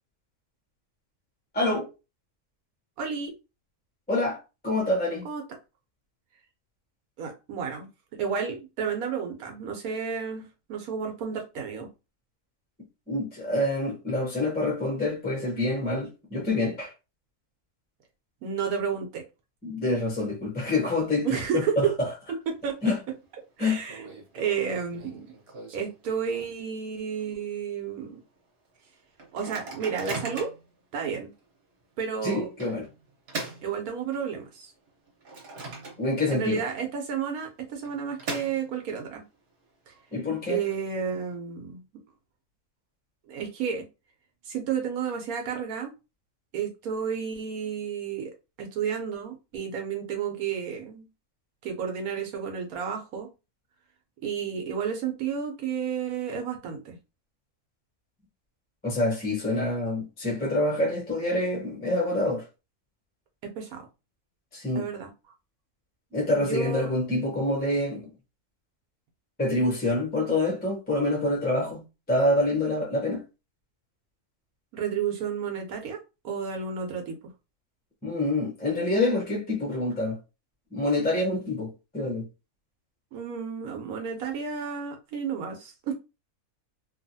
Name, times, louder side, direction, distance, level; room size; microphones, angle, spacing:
voice 1, 1.5-1.9 4.1-4.4 4.6-5.3 13.1-16.9 19.6-21.3 21.8-22.1 22.8-23.0 23.6-23.8 32.2-32.9 36.0-36.5 40.1-40.6 58.8-62.4 64.5-64.9 66.1-68.1 69.4-71.8 72.1-73.2 78.0-80.2 80.7-82.3, left 2 dB, 15° left, 0.4 m, -26 dB
voice 2, 3.0-3.3 5.2-5.4 7.2-11.9 18.4-19.2 21.2-21.9 22.3-22.8 23.6-24.1 24.3-25.3 25.7-28.2 29.3-30.5 30.9-31.3 32.0-32.5 33.6-34.7 36.3-39.2 39.9-40.0 40.5-41.8 43.3-43.8 44.4-45.9 46.5-48.3 48.6-51.0 51.6-53.3 54.2-57.0 63.6-63.9 64.7-65.1 66.3-66.9 74.7-76.0 76.2-77.2 83.1-85.9, right 7 dB, 75° right, 1.1 m, -31 dB
Microwave oven, 22.4-22.9 23.2-23.3 23.6-26.7 27.2-27.3 27.5-27.8 28.4-28.5 29.2-30.7 31.3-31.5 32.6-34.4 34.9-36.4 36.6-36.7 37.6-39.0, right 3 dB, 50° right, 1.0 m, -40 dB
2.8 x 2.3 x 2.6 m
omnidirectional pair, 1.6 m